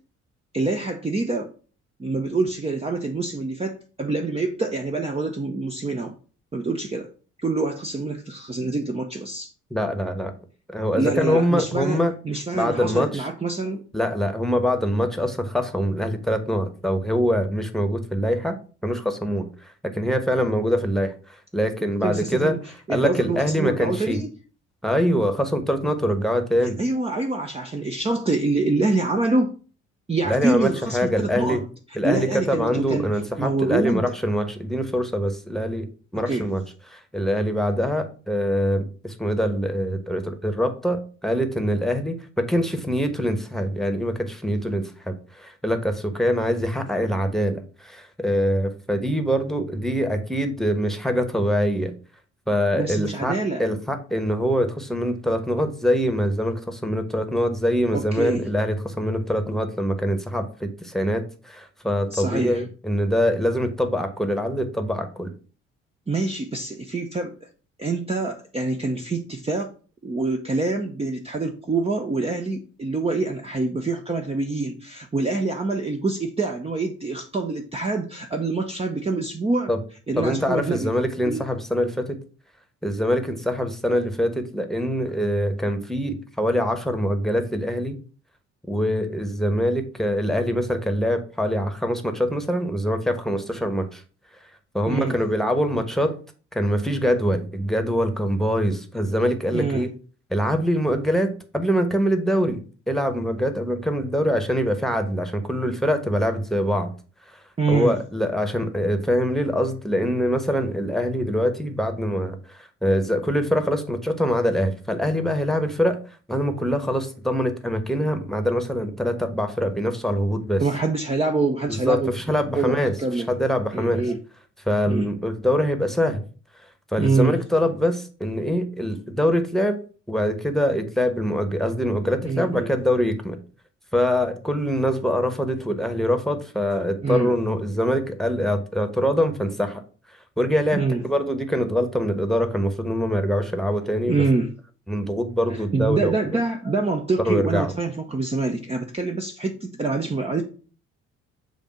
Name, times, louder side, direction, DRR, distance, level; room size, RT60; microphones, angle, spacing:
voice 1, 0.5-1.5 2.0-6.1 6.5-7.1 7.4-9.5 10.9-13.8 22.0-24.3 26.8-29.5 30.1-31.6 32.0-33.1 33.4-34.1 36.3-36.5 52.7-53.6 57.9-58.4 62.1-62.6 66.1-67.5 67.8-69.7 70.0-79.7 80.1-80.9 81.3-81.4 94.9-95.2 99.5-99.9 107.6-108.0 120.6-122.1 122.5-123.3 123.7-124.2 124.9-125.1 127.0-127.4 132.1-132.7 137.0-137.3 140.7-141.0 144.1-144.5 145.5-150.4, right 3 dB, 15° right, 3 dB, 0.7 m, -25 dB
voice 2, 9.7-10.3 10.7-12.1 12.5-13.3 13.9-18.6 18.8-22.5 22.9-24.2 24.8-26.8 30.2-31.6 31.9-35.9 36.1-36.6 36.9-51.9 52.5-65.3 79.7-79.8 80.2-82.2 82.8-88.0 88.7-94.0 94.7-96.1 96.5-99.9 100.3-102.6 102.9-106.9 107.3-107.4 107.7-116.0 116.3-120.6 121.7-122.9 123.3-124.0 124.7-126.2 126.9-129.8 130.1-133.4 133.9-139.8 140.4-144.2 144.9-146.4 147.2-147.7, equal, ahead, 6 dB, 1.2 m, -24 dB
7.2 x 2.6 x 5.7 m, 0.38 s
hypercardioid pair, 50°, 37 cm